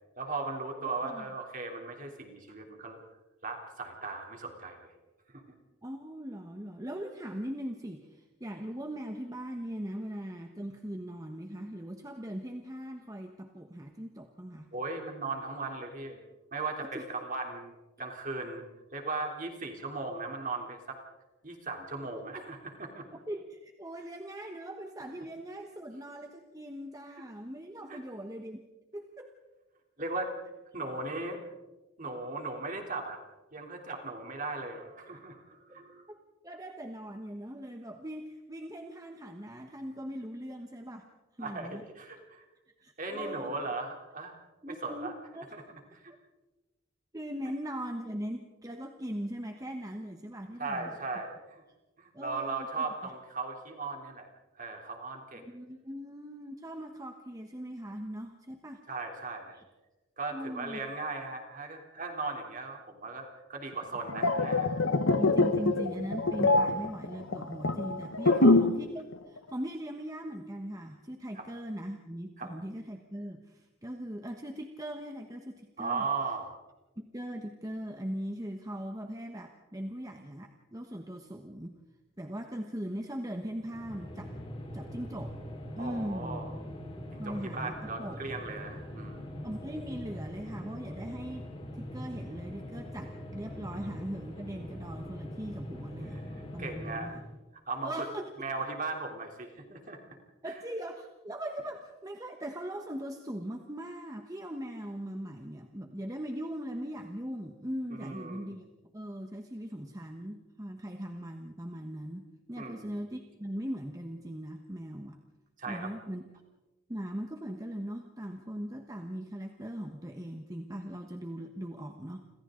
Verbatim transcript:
แล้วพอมันรู้ตัวว่าเออโอเคมันไม่ใช่สิ่งมีชีวิตมันก็ละสายตาไม่สนใจเลยอ๋อเหรอเหรอแล้วถามนิดนึงสิอยากรู้ว่าแมวที่บ้านเนี่ยนะเวลากลางคืนนอนไหมคะหรือว่าชอบเดินเพ่นพ่านคอยตะปบหาจิ้งจกบ้างคะโอ้ยมันนอนทั้งวันเลยพี่ไม่ว่าจะเป็นกลางวันกลางคืนเรียกว่ายี่สิบสี่ชั่วโมงนะมันนอนไปสักยี่สิบสามชั่วโมงอะ โอ้ยเลี้ยงง่ายเนอะเป็นสัตว์ที่เลี้ยงง่ายสุดนอนแล้วก็กินจ้าไม่ได้ทำประโยชน์เลยดิเรียกว่าหนูนี้หนูหนูไม่ได้จับอะเลี้ยงเพื่อจับหนูไม่ได้เลย ก็ได้แต่นอนเนี่ยเนาะเลยแบบวิ่งวิ่งเพ่นพ่านผ่านหน้าท่านก็ไม่รู้เรื่องใช่ป่ะใช่หนูเอ๊ะนี่หนูเหรออะไม่สนละ คือเน้นนอนกับเน้นแล้วก็กินใช่ไหมแค่นั้นเลยใช่ป่ะที่ใช่ทำใช่เเราเราชอบตรองเขาขี้อ้อนนี่แหละเออเขาอ้อนเก่งอืมชอบมาคลอเคลียร์ใช่ไหมคะเนาะใช่ป่ะใช่ใช่ก็อืถือว่าเลี้ยงมง่ายฮะถ้าถ้านอนอย่างเงี้ยผมว่าก็ก็ดีกว่าซนนะเออจริงจริงจริงๆอันนั้นปีนป่ายไม่ไหวเลยปวดหัวจริงแต่พี่ของของพี่ของพี่เลี้ยงไม่ยากเหมือนกันค่ะชื่อไทครับเกอร์นะอันนี้ครับของพี่ก็ไทเกอร์ก็คือเออชื่อทิกเกอร์ไม่ใช่ไทเกอร์ชื่อทิกเกอ๋ออร์ ทิกเกอร์ทิกเกอร์อันนี้คือเขาประเภทแบบเป็นผู้ใหญ่แล้วโลกส่วนตัวสูงแบบว่ากลางคืนนี่ชอบเดินเพ่นพ่านจับจับจิ้งจกอือ๋อมจิงจกที่คอยหาบ้านก็ตะปบเกลี้ยงเลยนะอืมผมไม่มีเหลือเลยค่ะเพราะอยากได้ให้ทิกเกอร์เห็นเลยทิกเกอร์จัดเรียบร้อยหางเหินกระเด็นกระดอนคนละที่กับหัวเลยประเก่งอะมาณนั้นเลยเอาเอมาฝึกแมอ วที่บ้านผมหน่อยสิ จริงเหรอแล้วมันก็แบบไม่ค่อยแต่เขาโลกส่วนตัวสูงมากๆพี่เอาแมวมาใหม่เนี่ยแบบอย่าได้มายุ่งเลยไม่อยากยุ่งอืมอือยากอยู่คนเดียวมเออใช้ชีวิตของฉันใครทางมันประมาณนั้นเนี่ย อืม personality มันไม่เหมือนกันจริงๆนะแมวอ่ะเหมือนใช่ครับเหมือนหมามันก็เหมือนกันเลยเนาะต่างคนก็ต่างมีคาแรคเตอร์ของตัวเองจริงปะเราจะดูดูออกเนาะ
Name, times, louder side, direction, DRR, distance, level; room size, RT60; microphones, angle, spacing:
voice 1, 0.2-3.0 3.4-4.9 5.3-5.4 14.7-16.2 16.5-18.6 18.9-21.0 21.4-23.1 27.9-28.0 30.0-30.3 30.7-31.4 32.0-33.2 33.5-36.1 41.4-42.5 43.0-44.4 44.7-45.1 45.5-45.6 45.9-46.1 50.6-51.6 52.0-54.3 54.6-55.5 58.9-59.6 60.2-64.8 68.2-68.4 71.3-71.4 72.4-72.5 75.8-76.6 85.8-86.5 87.1-89.4 96.0-97.1 97.7-98.1 98.4-100.0 108.0-108.5 112.6-112.9 115.6-115.9, right 3 dB, 40° right, 2 dB, 3.4 m, -37 dB
voice 2, 5.8-14.7 16.8-17.1 22.1-22.4 23.3-28.6 28.9-29.3 30.0-30.1 36.1-41.1 41.4-41.9 42.8-43.6 44.6-45.5 47.1-50.9 52.1-52.7 53.0-53.1 55.3-58.9 59.5-59.6 60.3-60.8 65.2-76.1 77.0-81.8 82.2-84.3 84.7-85.4 85.8-86.5 87.2-88.2 89.4-91.5 91.7-96.2 96.5-97.2 97.8-98.3 100.4-108.6 108.9-115.2 115.7-116.3 116.9-122.3, equal, 15° right, 4 dB, 1.2 m, -40 dB
sound 1, 64.0-68.9 69.1-69.4, left 2 dB, 85° left, 1.1 m, -25 dB
sound 2, 83.5-97.4, equal, 25° left, 4.5 m, -42 dB
29.5 x 27.0 x 3.9 m, 1.1 s
head